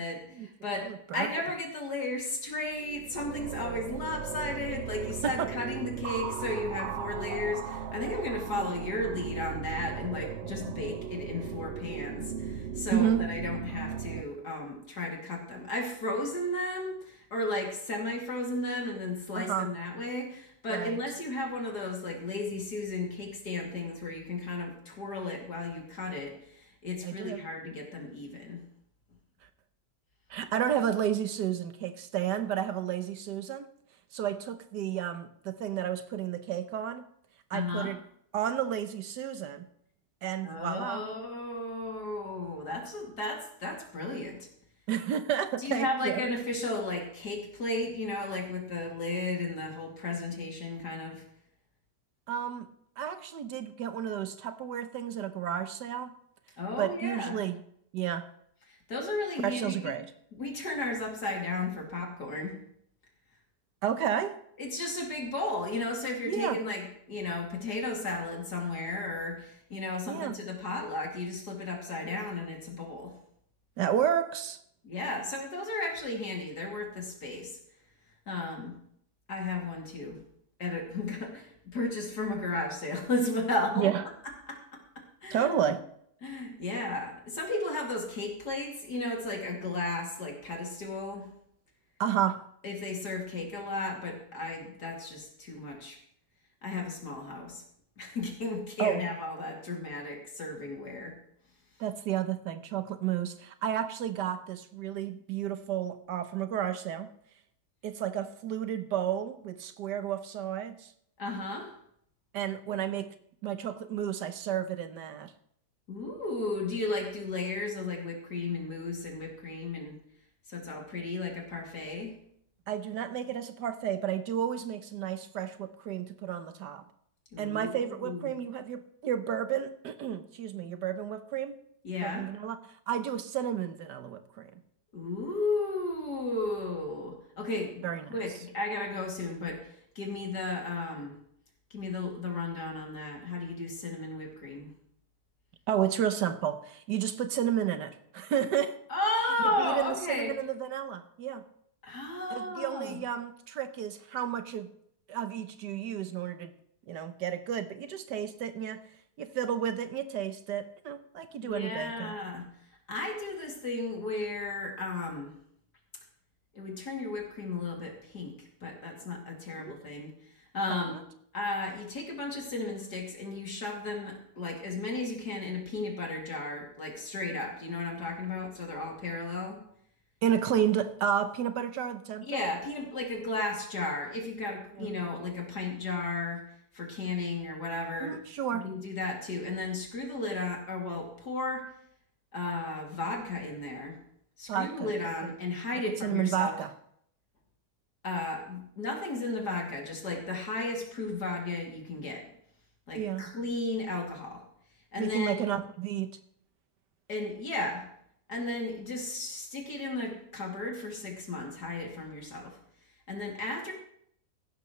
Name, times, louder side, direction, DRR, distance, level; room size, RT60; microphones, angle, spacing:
voice 1, 0.0-0.9 1.1-28.6 37.5-37.9 40.4-44.5 45.6-51.2 56.6-57.4 58.7-59.9 60.3-62.6 64.6-73.1 74.8-77.5 78.3-78.8 79.3-80.2 80.6-83.9 84.5-84.6 85.2-85.6 86.2-91.3 92.6-96.0 96.6-97.6 98.0-101.1 111.2-111.7 115.9-120.0 120.5-122.2 127.3-128.3 131.8-132.2 134.9-137.8 138.1-139.6 139.9-141.1 141.7-144.7 148.9-150.3 151.8-153.0 161.4-162.4 162.9-165.3 166.5-170.1 170.5-171.0 171.3-179.6 182.3-186.4 186.7-188.1 188.5-191.7 192.3-194.0 194.4-196.6 198.0-202.2 202.9-204.4 204.9-205.4 207.1-207.8 208.3-212.6 213.1-213.7, left 2 dB, 70° left, -1 dB, 3.2 m, -34 dB
voice 2, 0.7-1.3 5.2-5.5 12.9-13.2 19.3-19.7 20.7-21.0 27.0-27.4 30.3-33.7 34.1-37.0 37.5-38.0 38.3-39.7 40.2-41.0 44.9-46.2 52.3-52.7 53.0-56.1 56.8-57.6 57.9-58.3 59.4-60.1 63.8-64.4 66.2-66.6 70.1-70.4 73.8-74.6 83.8-84.0 85.3-85.8 92.0-92.4 98.8-99.0 101.8-107.1 107.8-110.9 112.3-113.1 113.4-115.3 122.7-126.8 127.4-131.6 132.0-132.6 132.9-134.5 137.8-138.2 145.7-148.8 149.6-151.4 152.3-154.7 155.1-156.5 156.9-158.8 159.2-162.1 169.6-169.7 170.7-171.0 180.2-182.4 184.8-184.9 188.0-188.7 194.5-194.9 195.2-195.3 196.0-196.7 202.9-203.3 205.0-206.2, right 10 dB, 80° right, 10 dB, 1.4 m, -31 dB
sound 1, 2.6-14.2, right 8 dB, 60° right, 0.8 m, -37 dB
15.5 x 12.0 x 3.2 m, 0.69 s
omnidirectional pair, 1.8 m